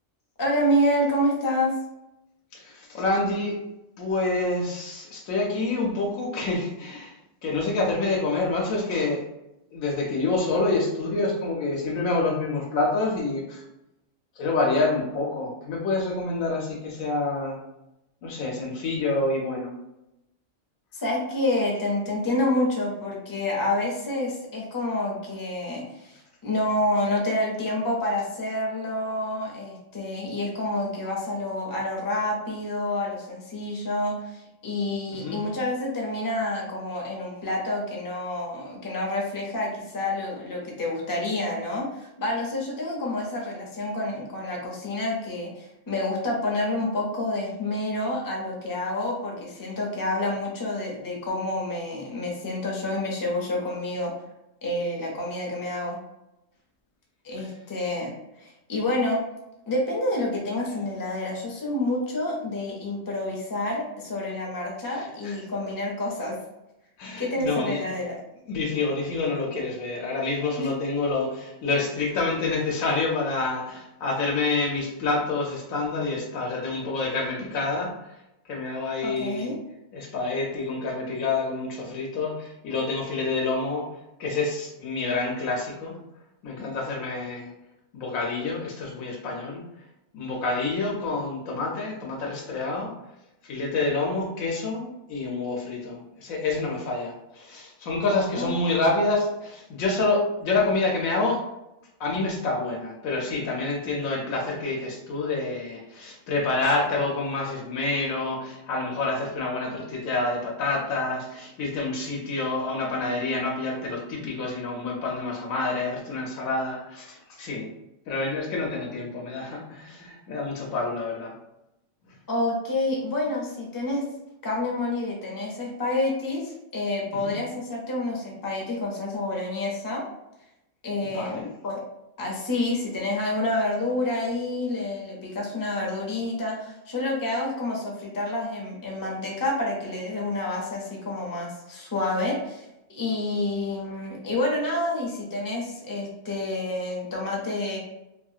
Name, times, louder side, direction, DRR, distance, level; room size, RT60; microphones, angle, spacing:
voice 1, 0.4-1.8 20.9-54.1 54.6-56.0 57.2-58.1 58.4-59.2 59.7-66.4 67.2-68.1 70.6-70.7 79.0-79.6 98.3-98.5 122.3-124.1 124.4-130.0 130.8-131.8 132.2-142.6 142.9-147.8, left 1 dB, 25° left, -2 dB, 0.4 m, -28 dB
voice 2, 2.5-3.5 4.0-7.1 7.4-9.2 9.7-13.6 14.4-17.6 18.2-19.7 35.1-35.4 57.4-57.5 64.9-65.4 67.0-67.8 68.5-78.1 78.5-79.6 79.9-83.8 84.2-86.0 86.4-87.5 87.9-89.6 90.1-92.9 93.4-101.4 102.0-117.7 118.1-121.3 127.2-127.4 131.0-131.5, left 3 dB, 85° left, -2 dB, 1.1 m, -27 dB
2.8 x 2.3 x 2.7 m, 0.90 s
omnidirectional pair, 1.4 m